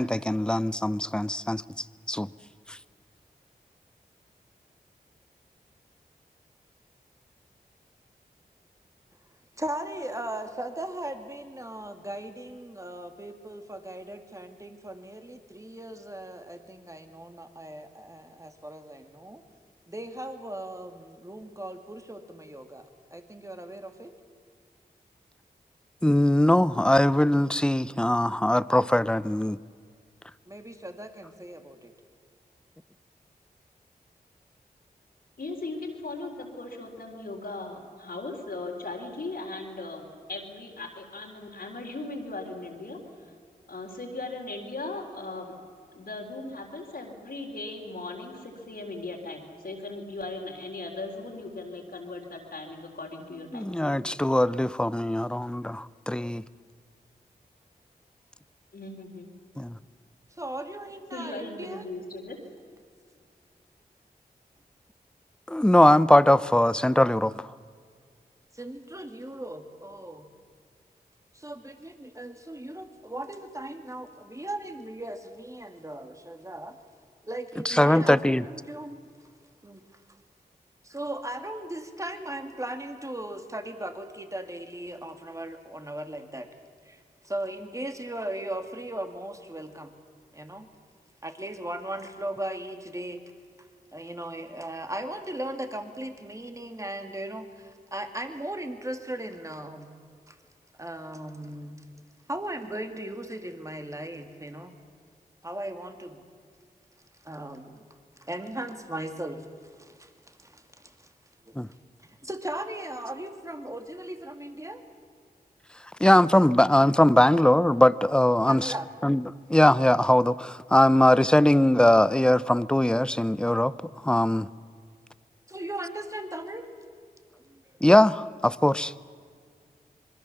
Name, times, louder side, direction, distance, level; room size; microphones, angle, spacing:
voice 1, 0.0-1.6 2.1-2.3 2.7-2.8 26.0-29.6 53.5-56.4 59.6-59.8 65.5-67.4 77.6-78.4 111.6-111.7 116.0-118.7 119.0-119.2 119.5-123.7 124.0-124.5 127.8-128.9, left 1 dB, 5° left, 0.6 m, -21 dB
voice 2, 9.6-19.4 19.9-24.1 30.5-31.9 60.4-61.9 68.5-70.3 71.3-76.8 77.2-79.1 79.6-79.8 80.8-86.5 86.9-89.9 90.3-90.7 91.2-93.2 93.9-100.0 100.3-100.4 100.8-101.8 102.3-104.8 105.4-106.2 107.2-107.8 108.2-109.5 109.8-111.1 111.5-111.6 112.0-114.8 118.5-118.9 125.5-126.7 127.3-127.6, right 1 dB, 20° right, 2.4 m, -37 dB
voice 3, 35.4-43.0 43.7-45.5 45.9-54.0 58.7-59.3 61.1-62.4, left 2 dB, 70° left, 3.9 m, -38 dB
26.5 x 21.5 x 7.2 m
cardioid pair, 45°, 16 cm